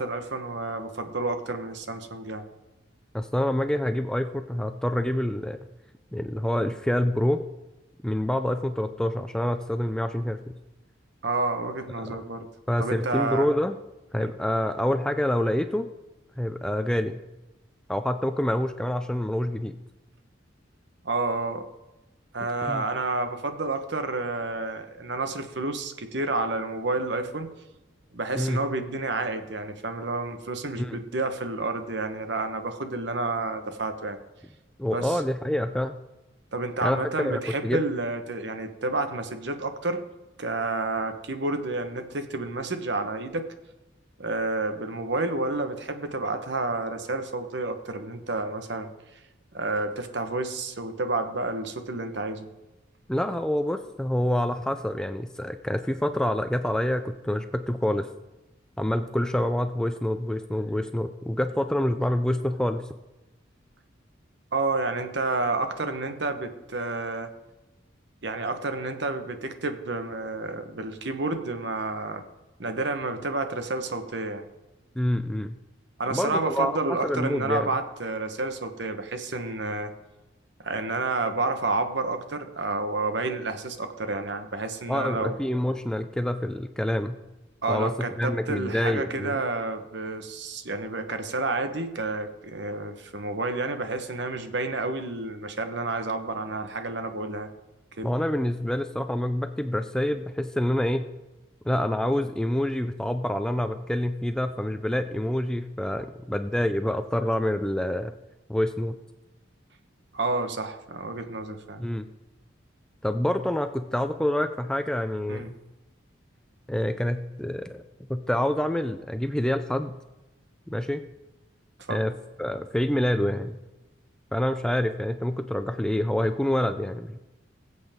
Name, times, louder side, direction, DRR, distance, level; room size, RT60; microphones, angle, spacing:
voice 1, 0.0-2.4 11.2-12.5 12.8-13.5 14.1-14.3 21.0-21.7 22.3-27.5 28.1-34.2 34.9-35.2 36.5-40.0 40.4-43.5 44.2-48.9 49.5-52.5 64.5-67.3 68.2-72.2 72.6-74.5 76.0-79.9 80.6-85.4 87.6-97.5 98.0-98.1 110.1-111.8 115.3-115.5 121.8-122.0, right 2 dB, 60° right, 7 dB, 1.1 m, -30 dB
voice 2, 3.1-5.6 6.1-7.4 8.0-10.5 12.0-12.3 12.7-13.8 14.1-15.9 16.4-17.2 17.9-19.8 22.6-22.8 28.4-28.7 30.8-31.0 34.8-35.9 36.8-37.8 53.1-58.1 58.8-62.9 75.0-75.6 76.1-76.7 77.0-77.7 84.9-87.2 87.7-89.4 98.0-101.1 101.7-108.1 108.5-109.0 111.8-112.1 113.0-115.4 116.7-117.8 118.1-119.9 120.7-121.1 121.9-123.6 124.3-127.2, left 1 dB, 5° left, 9 dB, 0.4 m, -27 dB
20.0 x 8.0 x 3.6 m, 1.0 s
head